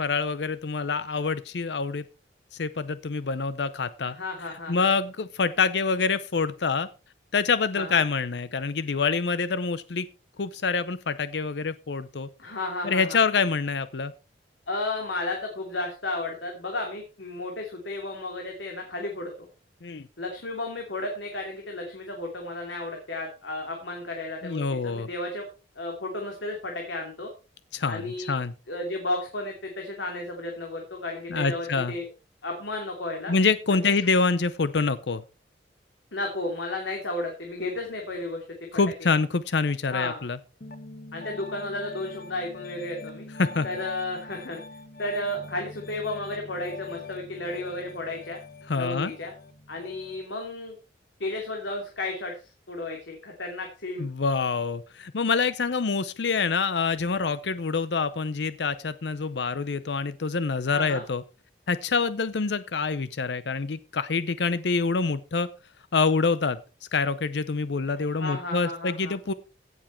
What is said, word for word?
फराळ वगैरे तुम्हाला आवडची आवडीचे पद्धत तुम्ही बनवता, खाता. हां, हां, हां, हां. मग फटाके वगैरे फोडता, त्याच्याबद्दल काय हां. म्हणणं आहे? कारण की दिवाळीमध्ये तर मोस्टली खूप सारे आपण फटाके वगैरे फोडतो. हां, हां, तर हां, हां. ह्याच्यावर काय म्हणणं आहे आपलं? अ, मला तर खूप जास्त आवडतात. बघा मी मोठे सुतई बॉम्ब वगैरे ते ना खाली फोडतो. हं. लक्ष्मी बॉम्ब मी फोडत नाही कारण की ते लक्ष्मीचा फोटो मला नाही आवडत. त्या अ, अपमान करायला त्या गोष्टीचा. मी हो. देवाचे अ, फोटो नसलेलेच फटाके आणतो छान, आणि छान. अ, जे बॉक्स पण आहेत ते तसेच आणायचा प्रयत्न करतो कारण की अच्छा. त्याच्यावरती ते अपमान नको व्हायला म्हणजे आणि कोणत्याही देवांचे फोटो नको. नको मला नाहीच आवडत ते. मी घेतच नाही पहिली गोष्ट ते खूप फटाके. छान, खूप छान विचार आहे हां. आपला. आणि त्या दुकानवाल्याचा दोन शब्द ऐकून वेगळे येतो मी. तर अ, तर अ, खाली सुतई बॉम्ब वगैरे फोडायचं मस्तपैकी लडी वगैरे फोडायच्या हां. रंगोळीच्या आणि मग टेरेसवर जाऊन स्काय शॉट्स उडवायचे. खतरनाक सीन. वॉव! मग मला एक सांगा मोस्टली आहे ना अ, जेव्हा रॉकेट उडवतो आपण जे त्याच्यातनं जो बारूद येतो आणि तो जो हां, नजारा हां. येतो, ह्याच्याबद्दल तुमचा काय विचार आहे? कारण की काही ठिकाणी ते एवढं मोठं अ, उडवतात. स्काय रॉकेट जे तुम्ही बोललात एवढं हां, हां, मोठं हां, असतं हां, की ते हां.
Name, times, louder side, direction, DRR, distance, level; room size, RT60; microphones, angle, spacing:
voice 1, 0.0-2.0 2.5-4.1 4.7-6.9 7.3-10.1 10.4-12.3 12.8-14.1 19.8-20.1 24.4-25.1 27.7-28.5 31.3-31.9 33.3-35.2 38.7-40.4 43.4-43.7 48.7-49.1 54.0-61.2 61.7-65.5 65.9-66.6 66.9-69.3, left 4 dB, 70° left, 15 dB, 0.6 m, -26 dB
voice 2, 4.1-4.9 7.7-8.0 12.4-13.2 14.7-19.5 20.2-25.5 25.8-27.3 27.9-28.3 28.7-32.1 32.4-33.3 33.7-33.9 36.1-38.4 39.0-39.1 39.9-40.2 41.1-43.3 43.6-44.6 45.0-48.4 48.7-49.3 49.7-50.7 51.2-54.1 60.7-61.0 68.2-69.2, left 2 dB, 85° left, 1 dB, 2.8 m, -33 dB
Piano, 40.6-50.3, left 3 dB, 50° left, 1.2 m, -43 dB
16.0 x 7.4 x 4.4 m, 0.33 s
head